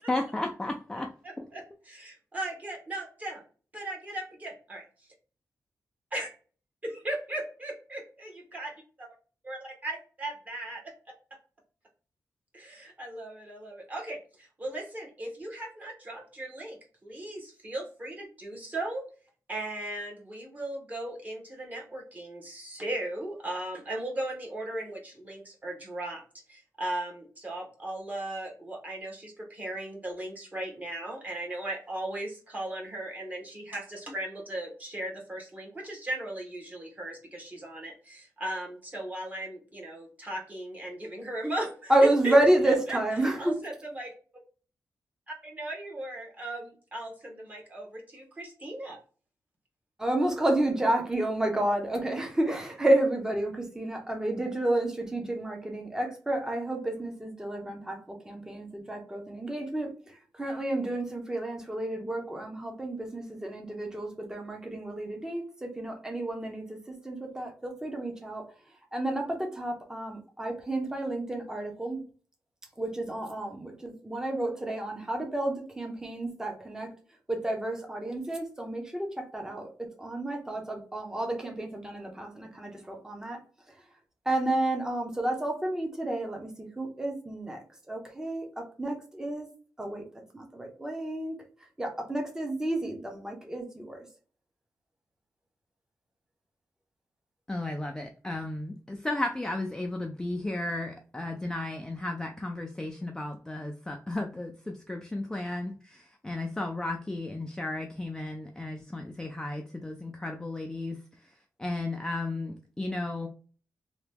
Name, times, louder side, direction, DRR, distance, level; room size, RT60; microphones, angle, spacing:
voice 1, 0.1-1.1 1.4-1.5 97.5-111.0 111.6-113.3, left 2 dB, 10° left, 2 dB, 0.3 m, -34 dB
voice 2, 1.2-3.4 3.7-4.8 6.1-6.3 6.8-8.7 9.0-9.1 9.4-10.8 11.1-11.2 12.5-19.0 19.5-26.2 26.5-41.9 42.2-42.3 42.6-43.0 43.4-44.1 45.3-49.0, right 1 dB, 25° right, -1 dB, 1.0 m, -37 dB
voice 3, 41.9-43.6 50.0-66.8 67.0-68.4 68.9-72.0 72.8-76.9 77.3-79.7 80.0-83.4 84.3-87.6 87.9-89.5 89.8-90.0 90.3-91.4 91.8-94.1, right 1 dB, 10° right, 2 dB, 0.7 m, -30 dB
2.9 x 2.2 x 3.3 m, 0.39 s
wide cardioid pair, 160°, 6 cm